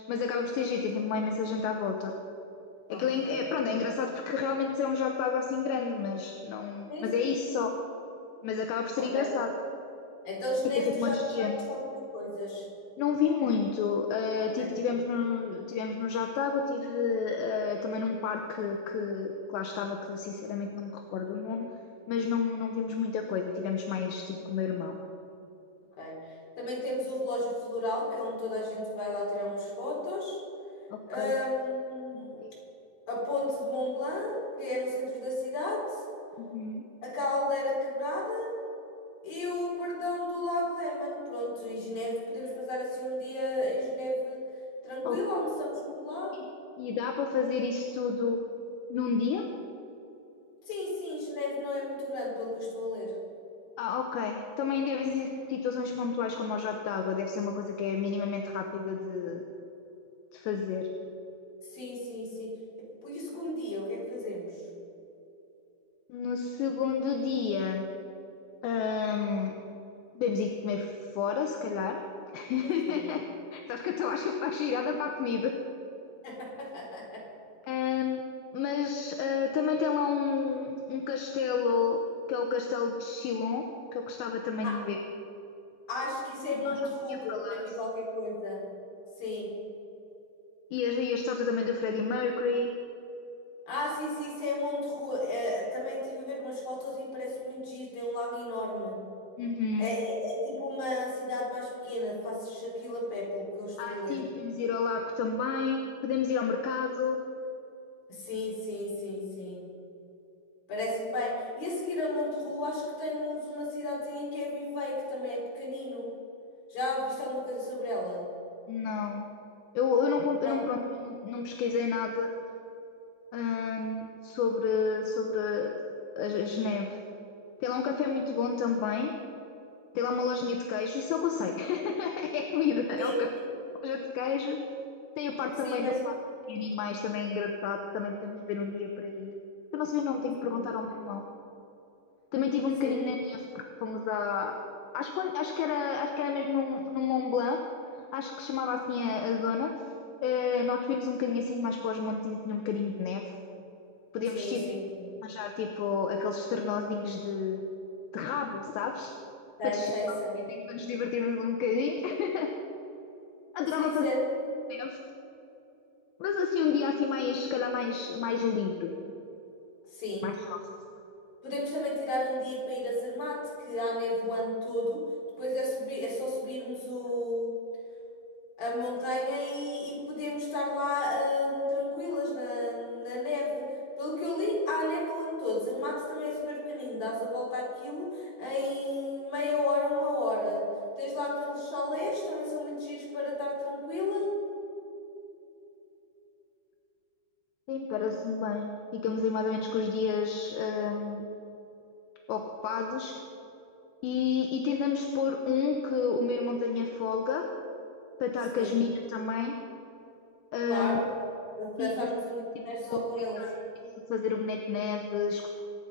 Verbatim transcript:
mas acaba por ter jeito, tem tipo lá imensa gente à volta. Aquilo é, é, pronto, é engraçado porque realmente é um jogo de água assim grande, mas não. Sim. Mas é isso só. Mas acaba por ser engraçado. Então os netos já fizeram coisas. Não vi muito. Uh, tipo, tivemos no, tivemos no Jatago, tive uh, também num parque que, que lá estava, que sinceramente não me recordo o nome, mas não, não vimos muita coisa, tivemos mais tipo com o meu irmão. Ok. Também temos o relógio floral, que é onde toda a gente vai lá tirar umas fotos. Ok. Um, a ponte de Mont Blanc, que é no centro da cidade. Uhum. A caldeira quebrada. E o perdão do Lago Léman. Pronto, e Geneve, podemos passar assim um dia em Geneve tranquilo, oh. Almoçamos por lá. E, e dá para fazer isso tudo num dia? Sim, sim, Geneve não é muito grande, pelo que estou a ler. Ah, ok. Também deve ser situações pontuais como o jato de água, deve ser uma coisa que é minimamente rápida de, de fazer. Sim, sim, sim. E o segundo dia, o que é que fazemos? No segundo dia... Um, devemos ir comer fora, se calhar. Sabes que eu estou a achar chegada para a comida. Um, mas uh, também tem lá um, um castelo, que é o castelo de Chillon, que eu gostava também ah, de ver. Acho que isso é muito bom, qualquer coisa. Sim. E as, e as estátuas também do Freddie Mercury. Ah, sim, sim, isso é muito rua. É, também tive a ver umas fotos e parece muito giro, tem um lago enorme. Uhum. É, é, é tipo uma cidade mais pequena, fazes aquilo a pé, pelo que eu estou a ver. Ah, sim, podemos ir ao lago também, podemos ir ao mercado. Sim, sim, sim, sim. Parece bem. E a seguir a Monterrua, acho que temos uma cidadezinha que é Vivei, que também é pequenino. Já ouviste alguma coisa sobre ela? Não. Eu, eu, não, eu não, pronto, não pesquisei nada. Um, sobre, sobre a Geneve. Tem lá um café muito bom também. Tem lá uma lojinha de queijo. Isso é o que eu sei. É comida. É uma loja de queijo. Tem a parte também dos animais também engraçado. Também podemos ver um dia para ir. Eu não sei o nome, tenho que perguntar ao meu irmão. Também tive um bocadinho na neve porque fomos a. Acho, acho, que, era, acho que era mesmo no, no Mont Blanc. Acho que se chamava assim a, a zona. Uh, nós vimos um bocadinho assim mais para os montes e tinha um bocadinho de neve. Podíamos tipo, arranjar tipo aqueles ternozinhos de, de rabo, sabes? Para nos, nos divertirmos um bocadinho. Adorava fazer neve. Mas assim um dia assim mais, se calhar mais, mais livre. Sim. Mais fácil. Podemos também tirar um dia para ir a Zermatt, que há neve o ano todo. Depois é, subir, é só subirmos o... a montanha e, e podemos estar lá uh, tranquilas na, na neve. Pelo que eu li, há neve o ano todo. Zermatt também é super pequenino, dá-se a volta àquilo em meia hora, uma hora. Tens lá aqueles chalés, também são muito giros para estar tranquila. Sim, parece-me bem. Ficamos aí mais ou menos com os dias um, ocupados e, e tentamos pôr um que o meu irmão tenha folga. Para estar com as meninas também. Claro, uh, para estarmos muito só com eles. Fazer o boneco de neve,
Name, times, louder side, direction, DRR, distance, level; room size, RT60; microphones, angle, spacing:
voice 1, 0.1-2.1 2.9-7.7 8.4-9.5 11.0-11.6 13.0-21.7 22.1-25.0 30.9-31.3 32.1-32.5 36.5-36.8 45.0-45.2 46.8-48.4 48.9-49.5 53.8-59.4 60.3-60.9 66.1-67.9 68.6-69.5 70.2-72.0 72.3-73.2 73.5-75.5 77.7-78.2 78.5-82.0 82.3-83.6 83.9-85.0 86.7-86.8 87.3-87.6 90.7-92.7 99.4-99.9 103.8-107.2 118.7-119.3 119.7-122.3 123.3-125.8 126.2-127.0 127.6-129.1 130.0-133.3 133.8-134.6 135.2-136.1 136.5-139.3 139.7-141.2 142.3-143.4 143.8-144.6 144.9-147.6 148.1-149.9 150.2-153.2 154.1-154.6 155.2-157.6 158.1-159.1 159.6-159.9 160.5-162.5 163.5-164.1 164.7-165.0 166.2-168.9 170.2-170.6 197.7-201.3 202.3-203.1 204.0-207.5 208.2-209.6 210.5-211.0 211.8-212.1 212.8-213.0 213.4-213.5 214.1-215.5, left 6 dB, 75° left, 3 dB, 2.9 m, -30 dB
voice 2, 2.9-3.4 6.9-7.1 7.4-7.5 9.0-9.4 10.3-12.7 14.6-14.7 26.0-26.2 26.6-30.4 31.1-32.4 33.1-35.9 37.0-38.5 39.2-44.5 44.8-46.4 50.7-53.1 61.7-64.5 72.9-73.1 76.2-77.3 84.6-84.8 85.9-88.7 89.2-89.5 93.7-99.0 99.8-104.2 108.1-109.7 110.7-116.1 116.7-118.3 120.5-120.6 132.9-133.2 135.6-136.0 140.5-140.6 142.8-142.9 154.3-155.1 159.6-160.4 163.8-164.2 169.9-170.3 171.4-175.0 175.4-177.6 178.6-190.7 191.0-194.4 208.5-208.8 210.7-211.3 211.6-213.4, left 1 dB, 50° left, -4 dB, 5.6 m, -33 dB
25.5 x 9.0 x 5.6 m, 2.9 s
omnidirectional pair, 5.5 m